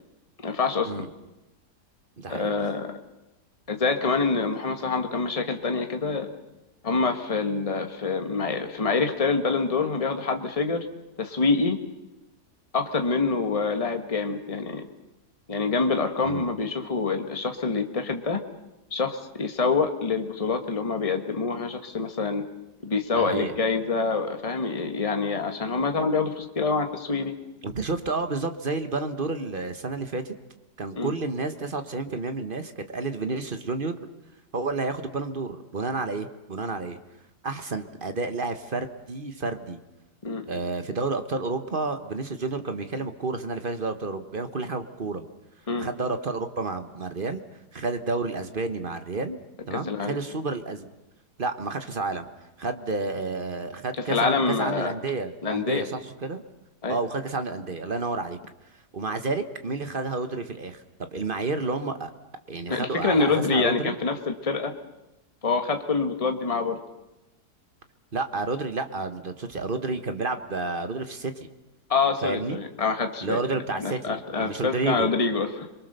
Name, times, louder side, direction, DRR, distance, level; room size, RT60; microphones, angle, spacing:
voice 1, 0.4-1.0 2.3-2.9 3.7-6.3 6.8-10.8 11.2-11.8 12.7-14.8 15.5-18.4 18.9-22.4 22.8-27.3 31.0-31.1 40.2-40.5 45.7-45.9 49.7-50.1 54.1-54.9 55.4-55.9 56.8-57.0 62.7-64.7 65.4-66.8 71.9-73.4 73.8-75.7, left 4 dB, 20° left, 5 dB, 1.5 m, -26 dB
voice 2, 2.2-2.5 16.2-16.5 23.1-23.5 27.6-30.3 30.8-33.9 34.5-37.0 37.4-39.8 40.5-45.2 45.8-47.4 47.7-49.4 49.7-50.9 51.4-52.2 52.6-56.4 56.9-58.4 58.9-60.8 61.1-62.1 62.5-63.9 68.1-71.5 72.2-72.6 73.2-75.1, right 3 dB, 35° right, 9 dB, 1.4 m, -30 dB
30.0 x 23.0 x 6.8 m, 1.0 s
omnidirectional pair, 1.8 m